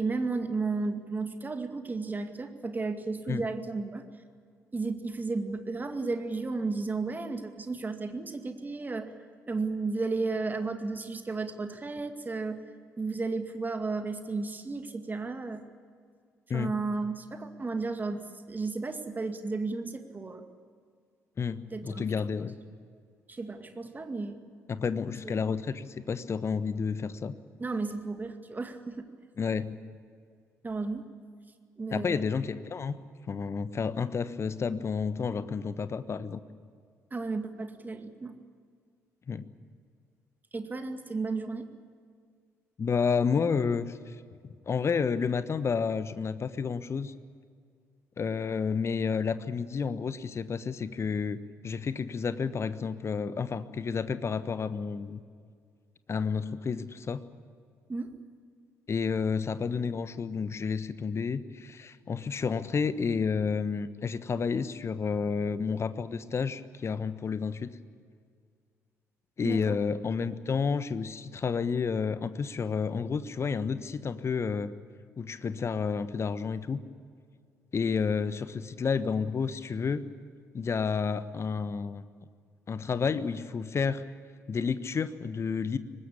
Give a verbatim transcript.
Et même mon mon mon tuteur du coup qui est directeur, enfin qui est qui est Mmh. sous-directeur donc voilà, ils ét ils faisaient b grave des allusions en me disant: «Ouais, mais de toute façon tu restes avec nous cet été, heu, vous vous allez, heu, avoir des dossiers jusqu'à votre retraite, heu, vous allez pouvoir, heu, rester ici et cetera», heu, Mmh. enfin, je sais pas comment dire, genre, c je sais pas si c'est pas des petites allusions, tu sais, pour, heu Mmh. Pour peut-être te garder, ouais. je sais pas, je pense pas, mais Après bon, jusqu'à la retraite, je sais pas si tu aurais envie de faire ça. Non, mais c'est pour rire, tu vois? Ouais. Heureusement, mais Après, il y a des gens qui aiment bien, hein, enfin, faire un taf, heu, stable pendant longtemps, genre comme ton papa, par exemple. Ah ouais, mais pas toute la vie, non. Mmh. Et toi, là, c'était une bonne journée? Bah, moi, heu, en vrai, heu, le matin, bah, j on n'a pas fait grand-chose, heu, mais heu, l'après-midi, en gros, ce qui s'est passé, c'est que j'ai fait quelques appels, par exemple, heu, enfin, quelques appels par rapport à mon à mon entreprise et tout ça Mmh. et heu, ça a pas donné grand-chose, donc j'ai laissé tomber. Ensuite, je suis rentré et hem, j'ai travaillé sur, heu, mon rapport de stage qui est à rendre pour le vingt-huit et D'accord. heu, en même temps, j'ai aussi travaillé, heu, un peu sur, heu, en gros, tu vois, il y a un autre site un peu, heu, où tu peux te faire, heu, un peu d'argent et tout et heu, sur ce site-là et ben, en gros, si tu veux, il y a un un travail où il faut faire des lectures de livres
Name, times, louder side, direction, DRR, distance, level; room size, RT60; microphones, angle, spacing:
voice 1, 0.0-4.0 4.7-9.1 9.5-12.6 13.0-15.6 16.5-20.4 21.7-22.1 23.3-24.4 25.2-25.3 27.6-29.1 30.6-31.1 31.8-32.2 37.1-38.4 40.5-41.7 57.9-58.2 69.4-69.8, right 3 dB, 25° right, 7 dB, 2.3 m, -33 dB
voice 2, 21.4-22.5 24.7-27.3 29.4-29.7 31.9-33.0 33.3-36.4 39.3-39.4 42.8-44.0 44.7-47.1 48.2-51.4 51.6-55.2 56.1-57.2 58.9-67.7 69.4-74.7 75.2-76.8 77.7-80.1 80.5-82.0 82.7-84.0 84.5-85.8, left 5 dB, 35° left, 14 dB, 1.2 m, -30 dB
23.5 x 20.0 x 8.5 m, 2.1 s
figure-of-eight pair, 45°, 8 cm